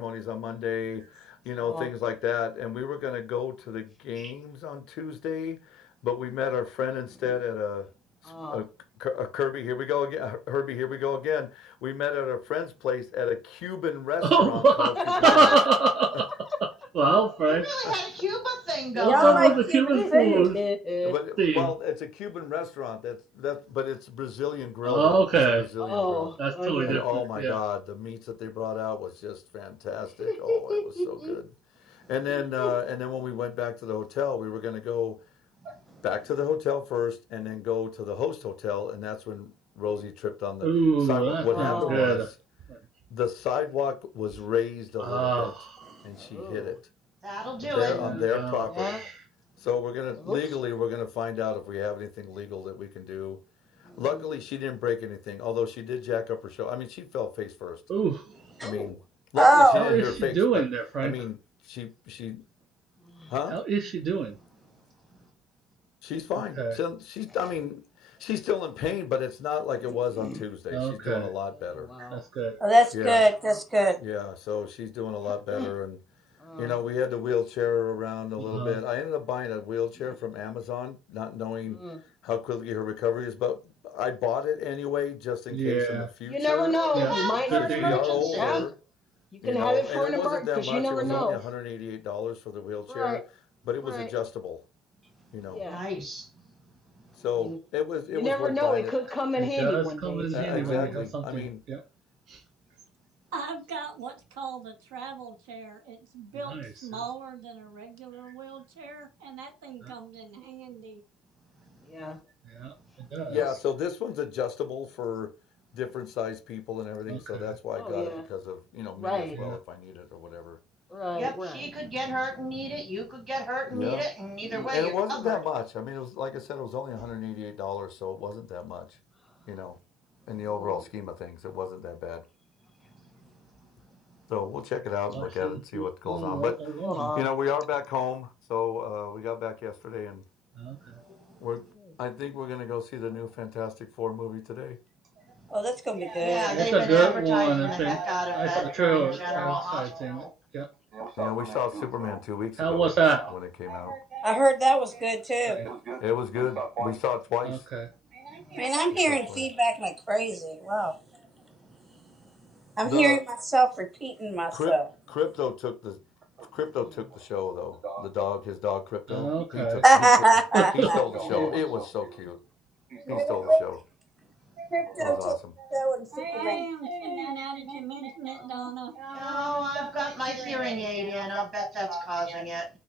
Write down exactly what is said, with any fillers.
ceremonies on Monday, you know, oh. things like that. And we were going to go to the games on Tuesday, but we met our friend instead at a, oh. a, a Kirby. Here we go again. Herbie, here we go again. We met at our friend's place at a Cuban restaurant. Oh. Well, Frank. You really had a Cuba thing going. Yeah, like the Cuban food. But, well, it's a Cuban restaurant. That's that, but it's Brazilian grill. Oh, okay. Brazilian oh, grill. That's totally different. Oh my yeah. God, the meats that they brought out was just fantastic. Oh, it was so good. And then, uh, and then when we went back to the hotel, we were going to go back to the hotel first, and then go to the host hotel, and that's when Rosie tripped on the Ooh, sidewalk. What happened oh, was the sidewalk was raised a little oh. bit. And she Ooh. hit it. That'll do there, it. On their yeah. property. Yeah. So we're going to, legally, we're going to find out if we have anything legal that we can do. Luckily, she didn't break anything, although she did jack up her show. I mean, she fell face first. Ooh. I mean, luckily oh. she didn't hit her face. How is she doing there, Frank? I mean, she, she, huh? How is she doing? She's fine. Okay. So she's, I mean, she's still in pain, but it's not like it was on Tuesday. Okay. She's doing a lot better. Wow. That's good. Oh, that's yeah. good. That's good. Yeah, so she's doing a lot better. And, you know, we had to wheelchair her around a little uh-huh. bit. I ended up buying a wheelchair from Amazon, not knowing mm. how quickly her recovery is. But I bought it anyway, just in case yeah. in the future. You never know. Yeah. You might have an emergency. Yeah. You can you know, have it for an emergency because you never know. It was only one hundred eighty-eight dollars for the wheelchair, right. but it was right. adjustable. You know. Yeah. Nice. So it was. It you was never know; it could come in handy one day. Uh, exactly. I mean, yeah. I've got what's called a travel chair. It's built nice. smaller than a regular wheelchair, and that thing comes in handy. Yeah. Yeah, it does. Yeah. So this one's adjustable for different size people and everything. Okay. So that's why I got oh, yeah. it because of you know me right. as well if I need it or whatever. Right, yep, right. She could get hurt and need it. You could get hurt and yeah. need it, and either way, and it wasn't covered. that much. I mean, it was like I said, it was only one hundred eighty-eight dollars, so it wasn't that much, you know, in the overall scheme of things. It wasn't that bad. So we'll check it out and look at it and see what goes on. But you know, we are back home, so uh, we got back yesterday, and okay. we're. I think we're gonna go see the new Fantastic Four movie today. Oh, that's gonna be good. Yeah, they've been advertising the heck out of that in general hospital. Yeah. Yeah, we saw Superman two weeks ago. How was that? When it came out. I heard that was good too. It was good. We saw it twice. Okay. Man, I'm hearing feedback like crazy. Wow. I'm the, hearing myself repeating myself. Crypto took the Crypto took the show though. The dog, his dog Crypto. Okay. He, took, he, took, he stole the show. It was so cute. He stole the show. That was awesome. Hey, now that you mention it, Donna. Oh, I've got my hearing aid in. I'll bet that's causing it.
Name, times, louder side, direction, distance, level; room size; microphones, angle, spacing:
voice 1, 0.0-7.9 8.2-8.7 9.0-15.5 17.8-17.9 21.0-26.3 26.9-30.7 31.0-31.4 31.9-35.2 36.0-40.7 41.0-42.2 43.1-45.5 46.0-46.8 47.6-49.0 49.6-53.4 54.0-57.8 58.6-59.0 59.3-60.7 61.0-61.4 61.6-62.4 63.3-63.6 66.0-71.9 72.9-73.2 74.0-76.0 76.6-81.8 82.2-86.7 87.6-88.7 89.4-93.2 93.6-94.6 95.3-95.6 97.2-98.9 100.3-101.6 113.3-115.3 115.7-120.6 123.7-124.1 124.7-128.9 129.5-129.8 130.3-132.2 134.3-136.8 137.2-140.2 141.4-141.7 142.0-144.8 151.2-152.9 153.3-153.9 156.0-157.7 159.1-159.5 162.8-163.2 164.5-164.8 165.1-166.0 166.6-166.9 167.3-170.1 170.7-172.4 173.1-173.8 175.0-175.5, left 8 dB, 70° left, 0.4 m, -31 dB
voice 2, 8.2-8.6 14.9-15.6 19.9-21.1 25.8-27.0 30.2-31.4 32.3-32.7 41.5-42.1 46.2-46.7 47.9-48.3 48.7-49.0 50.2-50.4 53.9-54.2 58.6-58.9 63.0-63.3 69.9-70.4 71.7-72.2 73.5-73.6 75.5-75.7 76.4-76.7 80.0-80.1 81.7-82.0 86.2-87.6 88.3-88.6 89.3-91.4 92.9-93.3 93.8-94.1 95.5-95.8 97.4-97.6 98.1-101.0 111.8-112.2 113.3-113.5 117.8-118.2 118.9-119.4 120.9-121.7 124.4-124.7 130.5-130.8 136.8-137.3 141.8-141.9 158.4-158.6 171.3-171.5, left 2 dB, 20° left, 0.5 m, -31 dB
voice 3, 14.3-14.9 15.2-16.3 16.9-17.6 19.0-20.5 21.4-21.7 24.9-25.7 26.4-27.0 27.4-27.5 40.6-42.2 45.0-45.7 48.0-49.0 57.9-58.2 59.8-61.1 63.5-64.3 66.6-66.7 70.7-71.3 72.1-72.6 78.5-78.7 85.5-86.1 86.9-87.1 87.5-87.9 91.0-91.3 99.4-101.8 102.3-102.4 106.5-106.6 112.6-112.7 113.1-113.4 117.1-117.4 119.4-119.5 135.2-136.5 136.8-137.1 140.6-140.8 146.0-150.2 150.5-150.6 150.9-151.6 152.6-153.3 153.7-154.3 155.5-156.0 156.6-156.9 157.5-157.8 158.1-158.7 159.1-159.3 167.8-168.0 169.1-169.8 170.5-171.4 172.9-173.5 174.6-174.7 175.0-175.2 176.1-176.5 176.9-177.3 177.7-178.1 178.5-178.7 179.0-179.5 179.8-179.9 180.3-182.4, right 4 dB, 50° right, 0.5 m, -26 dB
voice 4, 17.4-19.7 47.2-48.1 86.4-88.7 95.6-96.3 97.0-97.1 121.1-125.5 140.9-141.7 146.2-150.3 179.1-182.7, right 1 dB, 35° right, 1.8 m, -32 dB
voice 5, 19.1-20.5 58.6-58.7 59.4-59.9 72.6-73.9 145.5-146.5 154.2-155.6 158.5-160.9 162.8-163.2 163.5-164.8 169.8-171.0 173.1-173.6 174.7-175.3 175.7-176.1 176.4-176.6, right 2 dB, 15° right, 0.9 m, -23 dB
voice 6, 103.3-111.0 176.3-178.9, right 5 dB, 80° right, 0.7 m, -39 dB
3.5 x 2.1 x 3.3 m
hypercardioid pair, 70°, 0 cm